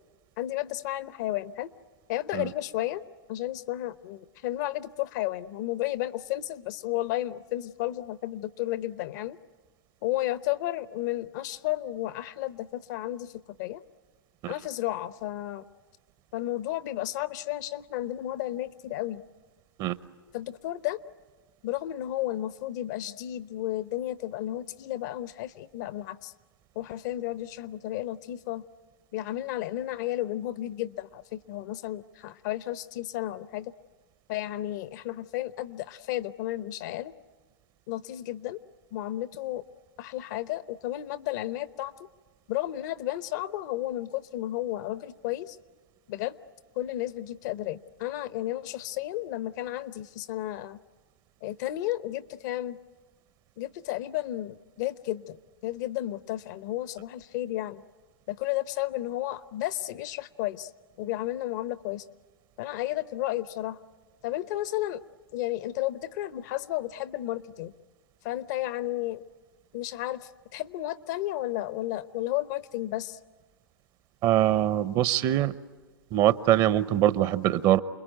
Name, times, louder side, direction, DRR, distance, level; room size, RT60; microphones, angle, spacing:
voice 1, 0.4-1.7 2.1-3.0 3.3-9.4 10.0-13.3 13.6-13.8 14.5-15.6 16.3-19.2 20.3-21.0 21.6-26.3 26.7-28.6 29.1-33.7 34.3-37.1 37.9-38.6 38.9-39.6 40.0-41.9 42.5-45.6 46.1-46.3 46.8-50.8 51.4-52.8 53.6-55.4 55.6-57.8 58.3-60.7 61.0-62.0 62.6-63.8 64.2-65.0 65.3-67.7 68.2-69.2 69.7-73.2, left 14 dB, 55° left, 15 dB, 0.9 m, -32 dB
voice 2, 74.2-75.5 76.1-77.8, right 12 dB, 35° right, 15 dB, 0.9 m, -23 dB
29.0 x 21.5 x 9.2 m, 1.3 s
hypercardioid pair, 110°, 12 cm